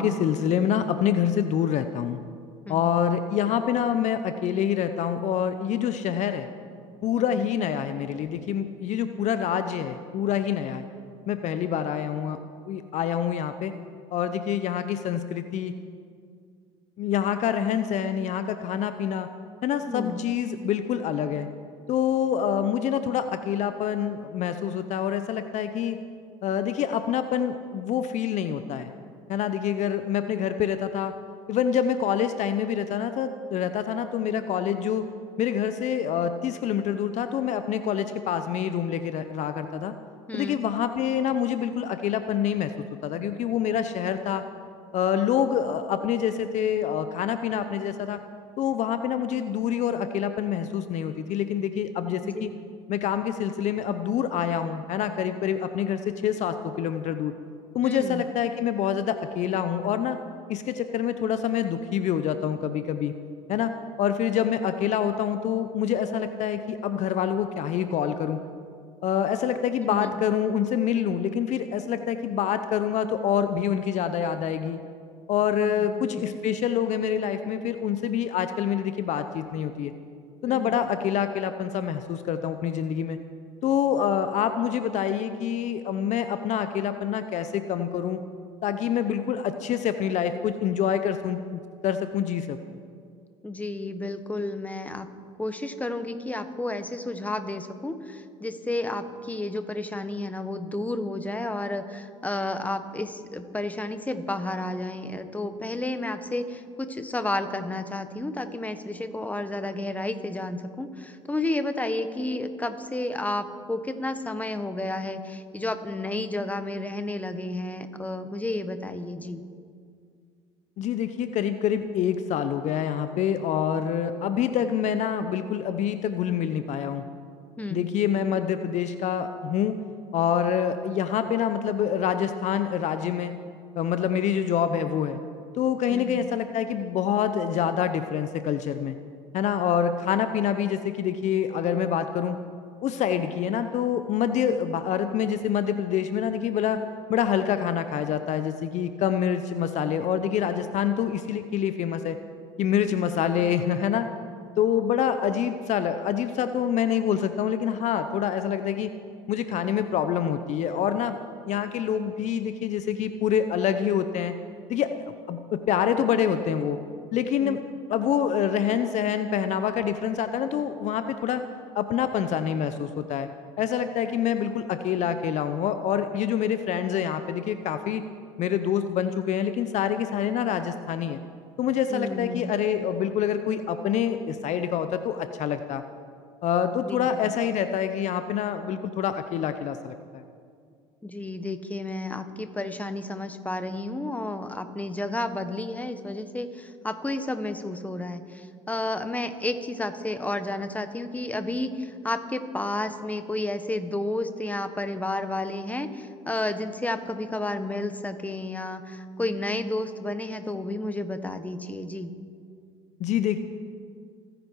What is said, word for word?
के सिलसिले में ना अपने घर से दूर रहता हूँ हुँ। और यहाँ पे ना मैं अकेले ही रहता हूँ और ये जो शहर है, पूरा ही नया है मेरे लिए। देखिए, ये जो पूरा राज्य है, पूरा ही नया है। मैं पहली बार आया हूँ अ, आया हूँ यहाँ पे और देखिए यहाँ की संस्कृति, यहाँ का रहन-सहन, यहाँ का खाना-पीना, है ना? सब हुँ। चीज़ बिल्कुल अलग है। तो अ, मुझे ना थोड़ा अकेलापन महसूस होता है और ऐसा लगता है कि अ, देखिए अपनापन वो फ़ील नहीं होता है। है ना? देखिए अगर मैं अपने घर पे रहता था, इवन जब मैं कॉलेज टाइम में भी रहता ना था रहता था ना तो मेरा कॉलेज जो मेरे घर से अ, तीस किलोमीटर दूर था, तो मैं अपने कॉलेज के पास में ही रूम लेके रह रहा करता था। तो देखिए हुँ। वहाँ पे ना मुझे बिल्कुल अकेलापन नहीं महसूस होता था क्योंकि वो मेरा शहर था। अ, लोग अ, अपने जैसे थे, अ, खाना-पीना अपने जैसा था, तो वहाँ पे ना मुझे दूरी और अकेलापन महसूस नहीं होती थी। लेकिन देखिए अब जैसे जी। कि मैं काम के सिलसिले में अब दूर आया हूँ, है ना? करीब-करीब अपने घर से छह सात सौ किलोमीटर दूर। तो मुझे ऐसा हुँ। लगता है कि मैं बहुत ज़्यादा अकेला हूँ और ना इसके चक्कर में थोड़ा-सा मैं दुखी भी हो जाता हूँ कभी-कभी, है ना? और फिर जब मैं अकेला होता हूँ तो मुझे ऐसा लगता है कि अब घरवालों को क्या ही कॉल करूँ। अ, ऐसा लगता है कि बात हुँ। करूँ, उनसे मिल लूँ, लेकिन फिर ऐसा लगता है कि बात करूँगा तो और भी उनकी ज़्यादा याद आएगी। और अ, कुछ स्पेशल लोग हैं मेरी लाइफ़ में, फिर उनसे भी आजकल मेरी देखिए बातचीत नहीं होती है। तो ना बड़ा हुँ। अकेला-अकेलापन सा महसूस करता हूँ अपनी ज़िंदगी में। तो अ, आप मुझे बताइए कि अ, मैं अपना अकेलापन ना कैसे कम करूँ, ताकि मैं बिल्कुल अच्छे से अपनी लाइफ़ को एन्जॉय कर सूँ कर सकूँ, जी सकूँ? जी, बिल्कुल, मैं आप कोशिश करूँगी कि आपको ऐसे सुझाव दे सकूँ, जिससे आपकी ये जो परेशानी है ना, वो दूर हो जाए और अ, आप इस परेशानी से बाहर आ जाएँ। अ, तो पहले मैं आपसे कुछ सवाल करना चाहती हूँ, ताकि मैं इस विषय को और ज़्यादा गहराई से जान सकूँ। तो मुझे ये बताइए कि कब से आपको कितना समय हो गया है, ये जो आप नई जगह में रहने लगे हैं? अ, मुझे ये बताइए? जी। जी देखिए, करीब-करीब एक साल हो गया है यहाँ पे और अभी तक मैं ना बिल्कुल अभी तक घुल-मिल नहीं पाया हूँ। हुँ। देखिए, मैं मध्य प्रदेश का हूँ और यहाँ पे ना मतलब राजस्थान राज्य में अ, मतलब मेरी जो जॉब है वो है। तो कहीं न कहीं हुँ। ऐसा लगता है कि बहुत ज़्यादा डिफ़रेंस है कल्चर में, है ना? और खाना-पीना भी जैसे कि देखिए अगर मैं बात करूँ उस साइड की है ना, तो मध्य भारत में जैसे मध्य प्रदेश में ना देखिए बड़ा बड़ा हल्का खाना खाया जाता है, जैसे कि कम मिर्च मसाले। और देखिए राजस्थान तो इसीलिए के लिए फ़ेमस है कि मिर्च मसाले है ना? तो बड़ा अजीब-सा ल अजीब-सा तो मैं नहीं बोल सकता हूँ, लेकिन हाँ, थोड़ा ऐसा लगता है कि मुझे खाने में प्रॉब्लम होती है। और ना यहाँ के लोग भी देखिए जैसे कि पूरे अलग ही होते हैं। देखिए अ, अब प्यारे तो बड़े होते हैं वो, लेकिन हुँ। अब वो रहन-सहन, पहनावा का डिफ़रेंस आता है ना, तो वहाँ पे थोड़ा अपनापन-सा नहीं महसूस होता है। ऐसा लगता है कि मैं बिल्कुल अकेला-अकेला हूँ। औ और ये जो मेरे फ्रेंड्स हैं यहाँ पे देखिए काफ़ी मेरे दोस्त बन चुके हैं, लेकिन सारे के सारे ना राजस्थानी हैं। तो मुझे ऐसा लगता है कि हुँ। अरे अ, बिल्कुल अगर कोई अपने साइड का होता तो अच्छा लगता। अ, तो थोड़ा जी। ऐसा ही रहता है कि यहाँ पे ना बिल्कुल थोड़ा अकेला-अकेला सा लगता है। जी, देखिए मैं आपकी परेशानी समझ पा रही हूँ और आपने जगह बदली है इस वज़ह से आपको ये सब महसूस हो रहा है। अ, मैं एक चीज़ आपसे और जानना चाहती हूँ कि अभी आपके पास में कोई ऐसे दोस्त या परिवार वाले हैं अ, जिनसे आप कभी-कभार मिल सकें या कोई नए दोस्त बने हैं तो वो भी मुझे बता दीजिए? जी। जी, देखिए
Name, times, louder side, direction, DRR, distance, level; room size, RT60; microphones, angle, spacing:
voice 1, 0.0-2.2 2.7-6.5 7.0-10.9 11.3-12.4 12.7-13.7 14.1-15.7 17.0-19.3 19.6-21.5 21.9-26.0 26.4-28.9 29.3-31.1 31.5-35.1 35.4-39.9 40.3-42.7 43.0-44.4 44.9-48.2 48.6-52.5 52.9-57.3 57.7-60.2 60.5-63.1 63.5-63.7 64.0-68.4 69.0-74.8 75.3-79.9 80.4-83.2 83.6-88.2 88.6-92.6 120.8-127.0 127.7-129.8 130.1-133.3 133.8-135.2 135.5-139.0 139.3-142.4 142.8-146.8 147.1-152.2 152.6-154.1 154.6-158.9 159.3-161.1 161.5-164.3 164.7-164.9 165.3-166.8 167.1-167.6 167.9-171.4 171.7-173.3 173.6-178.0 178.4-181.2 181.6-185.8 186.4-190.2 213.0-213.4, left 9 dB, 55° left, 10 dB, 0.8 m, -26 dB
voice 2, 19.9-20.2 40.3-40.6 52.2-52.6 57.8-58.3 69.8-70.2 75.6-76.4 80.5-80.8 93.4-95.1 95.4-119.4 127.6-127.9 135.9-136.2 152.8-153.0 167.4-167.6 181.9-182.5 186.7-187.3 191.0-212.1, left 2 dB, 10° left, 9 dB, 1.5 m, -31 dB
28.0 x 10.5 x 4.8 m, 2.2 s
hypercardioid pair, 75°, 14 cm